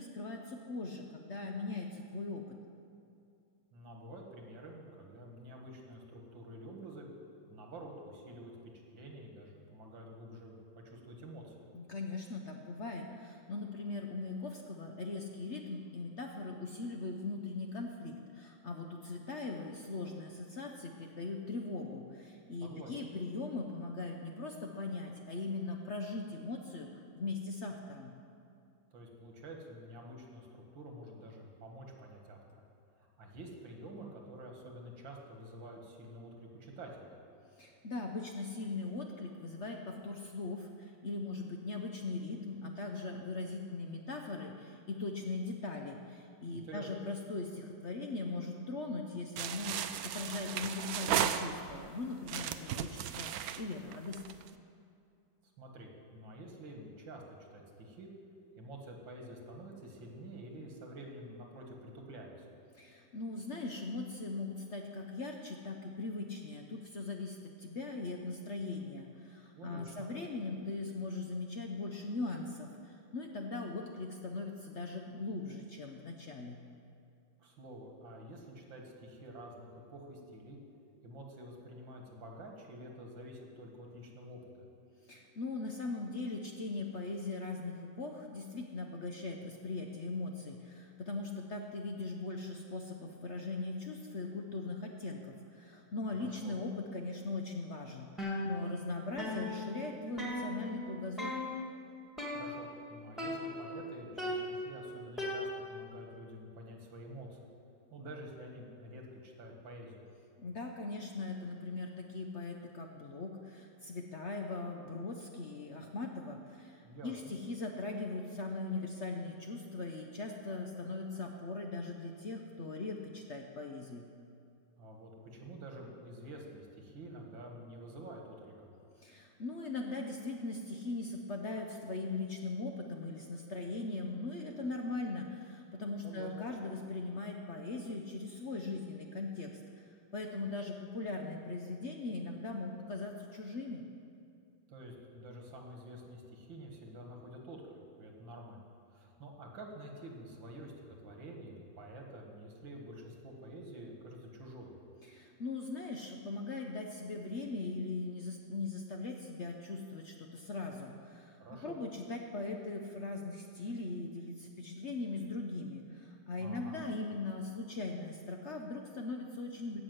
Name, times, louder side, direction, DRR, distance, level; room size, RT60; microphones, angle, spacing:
voice 1, 0.0-2.4 11.7-28.1 37.6-53.3 53.6-54.2 62.7-76.6 85.1-101.3 110.4-124.1 129.0-143.8 155.1-169.8, left 3 dB, 50° left, 2 dB, 0.8 m, -40 dB
voice 2, 3.7-7.1 7.5-11.7 22.6-23.1 28.9-32.6 33.0-37.1 46.5-47.1 55.6-58.1 58.6-62.5 69.6-70.1 77.4-80.6 81.0-84.4 96.2-96.6 102.3-107.5 107.9-110.1 116.8-117.4 124.8-128.7 136.0-136.3 144.7-154.7 161.4-161.8 166.4-166.8, right 1 dB, 85° right, 1 dB, 2.4 m, -49 dB
sound 1, 49.4-51.8 52.2-54.5, right 9 dB, 70° right, 0.9 m, -35 dB
sound 2, 98.2-98.9 99.2-100.9 101.2-101.7 102.2-102.8 103.2-103.8 104.2-105.9, left 1 dB, ahead, 1.8 m, -38 dB
16.0 x 6.1 x 7.8 m, 2.4 s
omnidirectional pair, 2.0 m